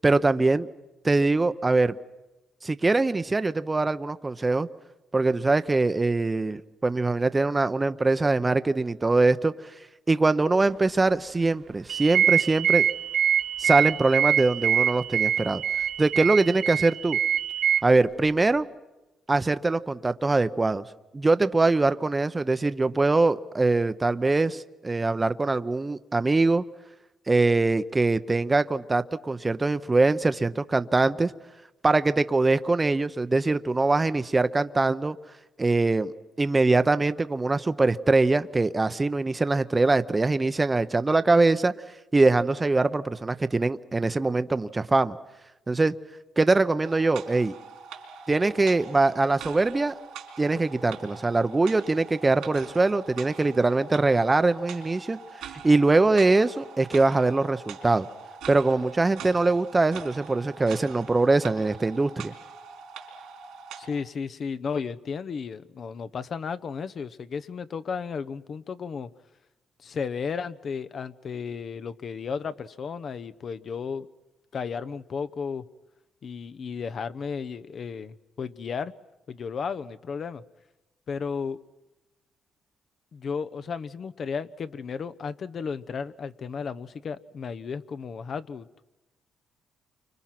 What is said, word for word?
Pero también te digo, a ver, si quieres iniciar, yo te puedo dar algunos consejos, porque tú sabes que eh, pues mi familia tiene una, una empresa de marketing y todo esto, y cuando uno va a empezar, siempre, siempre, siempre salen problemas de donde uno no los tenía esperado. Entonces, ¿qué es lo que tienes que hacer tú? A ver, primero, hacerte los contactos adecuados. Yo te puedo ayudar con eso, es decir, yo puedo eh, tal vez eh, hablar con algún amigo eh, que tenga contacto con ciertos influencers, ciertos cantantes, para que te codes con ellos. Es decir, tú no vas a iniciar cantando eh, inmediatamente como una superestrella, que así no inician las estrellas. Las estrellas inician agachando la cabeza y dejándose ayudar por personas que tienen en ese momento mucha fama. Entonces, ¿qué te recomiendo yo? Hey, tienes que, a la soberbia tienes que quitártelo, o sea, el orgullo tiene que quedar por el suelo, te tienes que literalmente regalar en un inicio, y luego de eso es que vas a ver los resultados. Pero como mucha gente no le gusta eso, entonces por eso es que a veces no progresan en esta industria. Sí, sí, sí, no, yo entiendo y no, no pasa nada con eso. Yo sé que si me toca en algún punto como ceder ante, ante lo que diga otra persona y pues yo callarme un poco y, y dejarme eh, pues guiar, pues yo lo hago, no hay problema. Pero yo, o sea, a mí sí me gustaría que primero, antes de lo entrar al tema de la música, me ayudes como, ajá, tú,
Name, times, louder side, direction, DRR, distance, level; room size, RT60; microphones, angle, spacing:
voice 1, 0.0-0.7 1.0-2.0 2.6-4.7 5.1-9.5 10.1-12.9 13.6-15.6 16.0-17.2 17.8-18.7 19.3-20.8 21.1-26.6 27.3-31.3 31.8-35.2 35.6-36.1 36.4-41.7 42.1-45.2 45.7-45.9 46.4-47.5 48.3-49.9 50.4-55.2 55.6-58.1 58.5-62.3, right 3 dB, 20° right, 12 dB, 0.8 m, -23 dB
sound 1, 11.9-17.8, right 9 dB, 70° right, 1.8 m, -24 dB
sound 2, 46.8-63.9, right 6 dB, 90° right, 3.8 m, -44 dB
voice 2, 63.8-69.1 69.8-74.1 74.5-75.6 76.2-78.9 79.3-80.4 81.1-81.6 83.1-88.8, left 6 dB, 50° left, 12 dB, 0.9 m, -34 dB
30.0 x 25.0 x 6.0 m, 1.0 s
cardioid pair, 90°, 0 cm